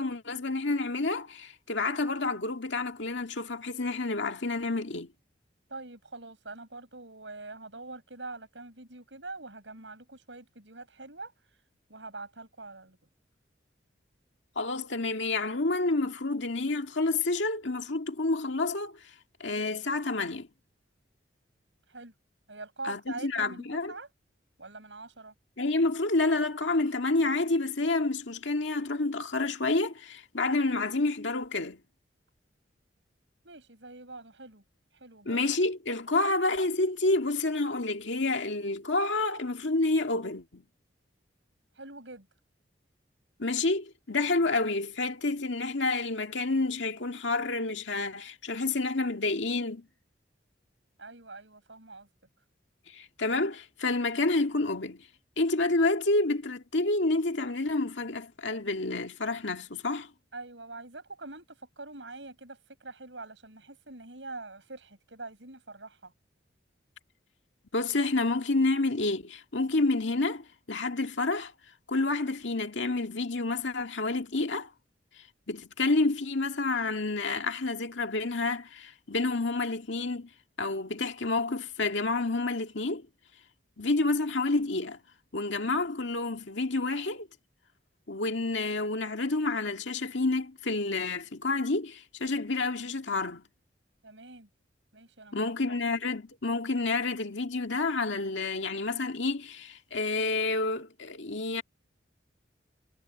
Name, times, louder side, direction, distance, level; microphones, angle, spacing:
voice 1, 0.0-5.1 14.6-19.0 19.4-20.5 22.8-23.9 25.6-31.8 35.3-40.6 43.4-49.9 52.9-55.0 55.4-60.1 67.7-71.5 71.9-74.7 75.5-80.3 80.6-83.1 83.8-85.0 85.3-87.3 88.1-93.4 95.3-101.6, left 3 dB, 80° left, 2.0 m, -29 dB
voice 2, 5.7-11.3 11.9-13.0 21.9-22.1 22.5-24.1 24.6-25.3 33.4-34.6 34.9-35.4 36.1-36.2 41.8-42.3 51.0-52.1 60.3-66.1 94.0-94.5 94.9-95.5, right 3 dB, 80° right, 7.0 m, -44 dB
head